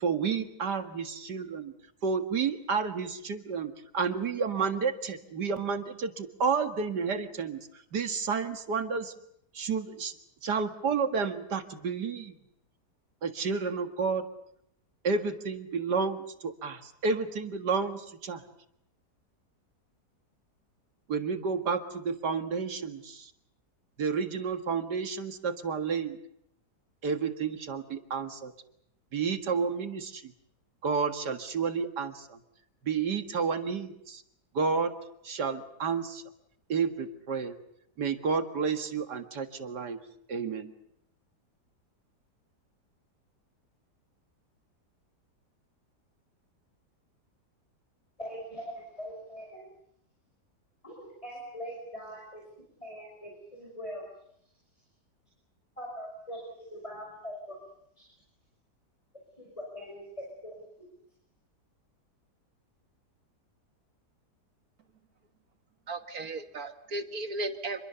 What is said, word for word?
For we are his children. For we are his children. And we are mandated. We are mandated to all the inheritance. These signs, wonders should shall follow them that believe. The children of God, everything belongs to us. Everything belongs to church. When we go back to the foundations, the original foundations that were laid, everything shall be answered. Be it our ministry, God shall surely answer. Be it our needs, God shall answer every prayer. May God bless you and touch your life. Amen. Okay, uh, good evening, everyone.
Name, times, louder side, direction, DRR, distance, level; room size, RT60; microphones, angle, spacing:
voice 1, 0.0-1.7 2.0-9.1 9.5-10.1 10.4-12.3 13.2-14.2 15.0-18.4 21.1-23.3 24.0-26.2 27.0-28.5 29.1-30.3 30.8-32.4 32.8-34.2 34.5-34.9 35.2-36.2 36.7-37.6 38.0-40.0 40.3-40.7, right 5 dB, 75° right, 7 dB, 2.3 m, -31 dB
voice 2, 48.2-49.7 50.8-52.4 52.8-54.1 55.8-56.4 56.7-57.6 58.0-58.1 59.4-60.6, equal, 20° left, -2 dB, 5.9 m, -42 dB
voice 3, 65.9-67.8, right 2 dB, 60° right, 8 dB, 2.1 m, -35 dB
28.0 x 22.5 x 6.9 m, 0.74 s
omnidirectional pair, 1.8 m